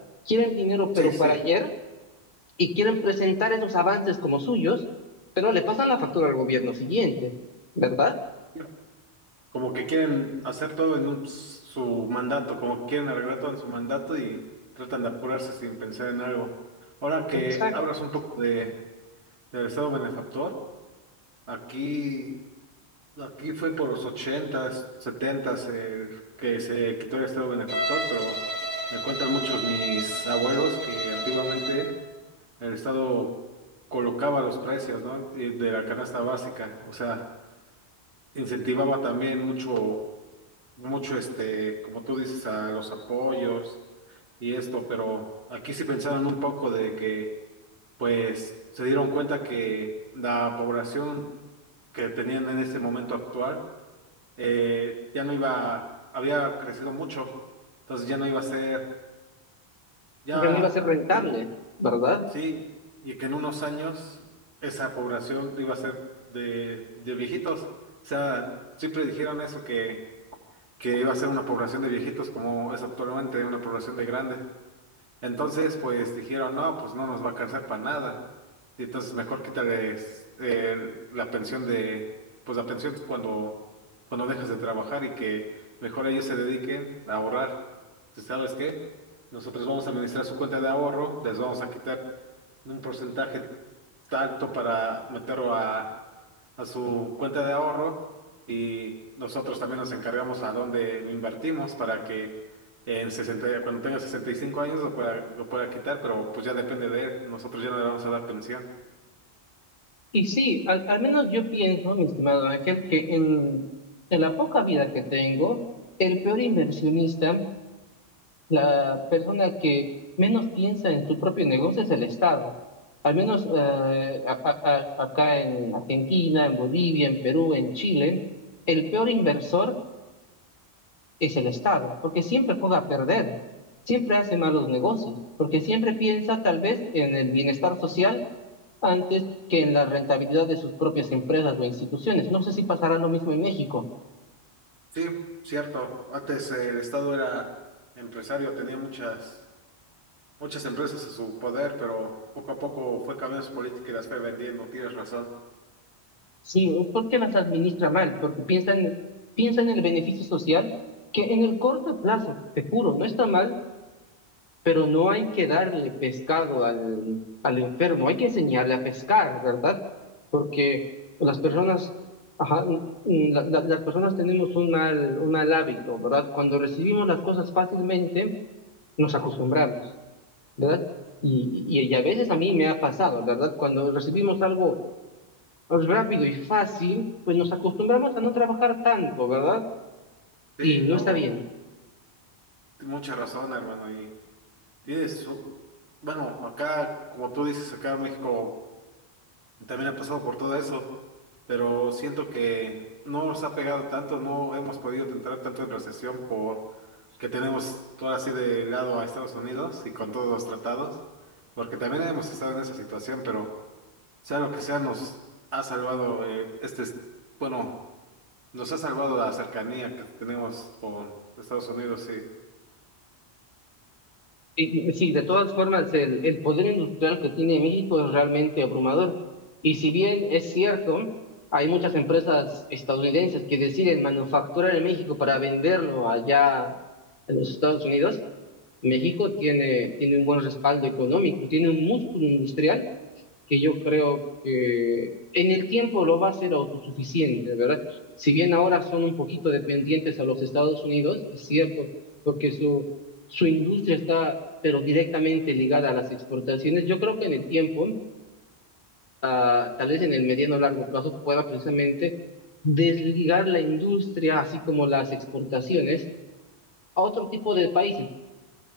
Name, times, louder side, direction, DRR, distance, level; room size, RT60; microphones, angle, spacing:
voice 1, 0.3-1.7 2.6-4.8 5.4-7.3 7.8-8.2 17.3-17.7 60.3-61.5 61.8-62.3 110.1-113.6 114.1-115.6 116.0-117.5 118.5-119.9 120.2-122.5 123.0-128.2 128.7-129.8 131.2-133.3 133.9-138.2 138.8-143.8 156.5-158.9 159.4-160.8 161.1-163.6 164.7-167.2 167.4-169.8 170.3-170.9 171.2-171.9 172.4-178.3 179.0-179.8 180.6-180.9 181.2-184.8 185.7-189.6 190.6-191.4 224.6-229.2 229.6-231.1 231.5-236.8 237.3-238.2 238.8-242.9 243.5-246.7 247.0-247.8 248.2-251.9 252.3-252.9 253.3-254.4 254.6-258.0 259.2-262.1 262.6-266.0 267.0-268.1, left 2 dB, 50° left, 4 dB, 1.6 m, -23 dB
voice 2, 0.9-1.4 8.6-8.7 9.5-14.4 14.8-16.5 17.0-18.7 19.5-20.6 21.5-22.3 23.2-28.4 28.9-32.0 32.6-33.3 33.9-37.3 38.3-40.0 40.8-43.7 44.1-47.3 48.0-51.3 51.9-53.6 54.4-57.3 57.9-58.9 60.3-60.7 61.1-61.2 62.3-62.6 63.0-64.2 64.6-66.0 66.3-67.6 68.0-68.5 68.8-70.0 70.8-74.4 75.2-78.2 78.8-82.1 82.5-83.5 84.1-85.4 85.8-87.6 88.2-88.8 89.3-92.0 92.7-93.4 94.1-96.0 96.6-98.0 98.5-102.3 102.9-108.6 144.9-147.5 148.0-149.4 150.4-155.3 171.5-171.6 190.6-191.2 192.8-194.1 194.8-195.5 196.0-198.5 199.7-200.9 201.5-206.6 207.2-211.0 211.6-213.5 214.2-215.1 215.5-216.9 217.4-217.7 218.5-222.2, right 2 dB, 90° right, -2 dB, 2.2 m, -29 dB
Bowed string instrument, 27.7-31.9, right 1 dB, 55° right, 7.4 m, -31 dB
27.0 x 15.0 x 7.1 m, 1.2 s
omnidirectional pair, 1.1 m